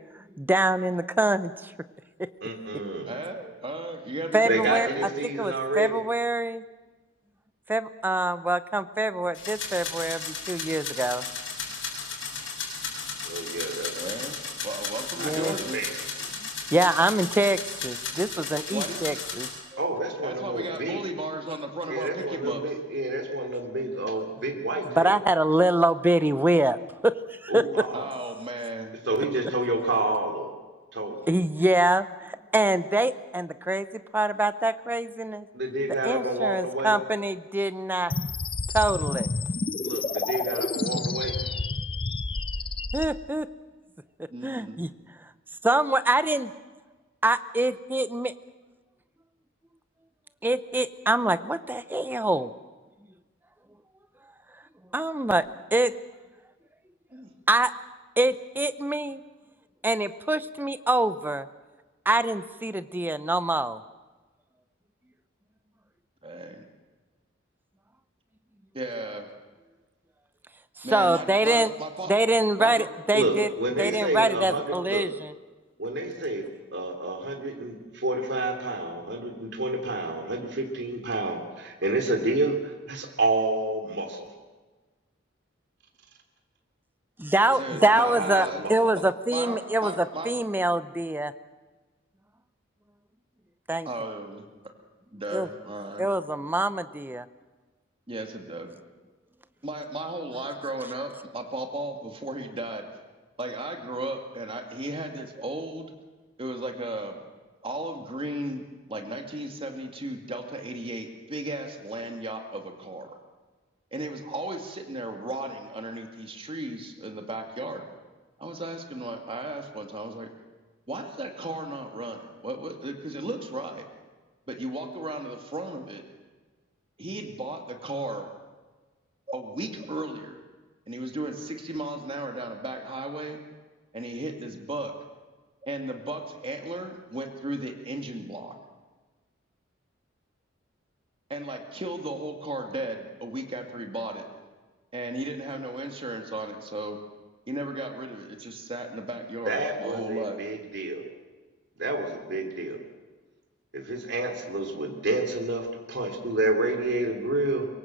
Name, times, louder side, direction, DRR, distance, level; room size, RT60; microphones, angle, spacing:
voice 1, 0.4-1.7 4.3-4.9 5.4-6.6 7.7-11.2 15.2-15.5 16.7-19.5 24.9-26.8 27.0-27.1 27.4-27.6 31.3-33.9 34.1-35.5 36.0-38.1 38.7-39.3 42.9-43.5 44.4-44.9 45.6-46.5 47.2-48.3 50.4-52.5 54.9-55.4 55.7-55.9 57.5-57.7 58.2-59.2 59.8-61.5 62.1-63.8 70.8-71.7 72.1-73.5 73.8-75.3 87.2-91.3 93.7-93.9 95.3-95.5 96.0-97.3, right 1 dB, 10° right, 13 dB, 0.7 m, -25 dB
voice 2, 2.4-3.1 4.5-6.0 13.2-13.9 15.2-15.9 19.8-21.0 21.9-25.2 27.5-28.1 29.1-30.5 30.9-31.2 35.5-36.9 39.8-41.3 73.1-75.1 75.8-84.3 87.7-88.7 149.5-151.0 151.8-152.8 153.7-157.7, right 2 dB, 60° right, 4 dB, 3.1 m, -29 dB
voice 3, 3.0-5.1 13.9-14.4 14.6-15.8 18.7-19.0 19.7-19.8 20.2-22.6 27.9-29.1 44.3-44.8 57.1-57.3 66.2-66.7 68.7-69.3 70.8-72.1 72.6-72.9 87.6-88.6 89.3-90.3 93.8-94.5 95.1-96.1 98.1-98.7 99.6-102.9 103.4-105.9 106.4-107.2 107.6-108.6 108.9-113.1 113.9-117.9 118.4-120.3 120.9-123.8 124.5-126.0 127.0-128.3 129.3-130.4 130.9-133.4 133.9-134.9 135.6-138.5 141.3-144.2 144.9-147.0 147.5-150.4, right 1 dB, 30° right, 5 dB, 2.2 m, -35 dB
sound 1, 9.3-19.5, left 5 dB, 70° left, 8.0 m, -35 dB
sound 2, 38.1-43.1, left 3 dB, 25° left, 0.8 m, -30 dB
24.0 x 23.5 x 7.7 m, 1.3 s
head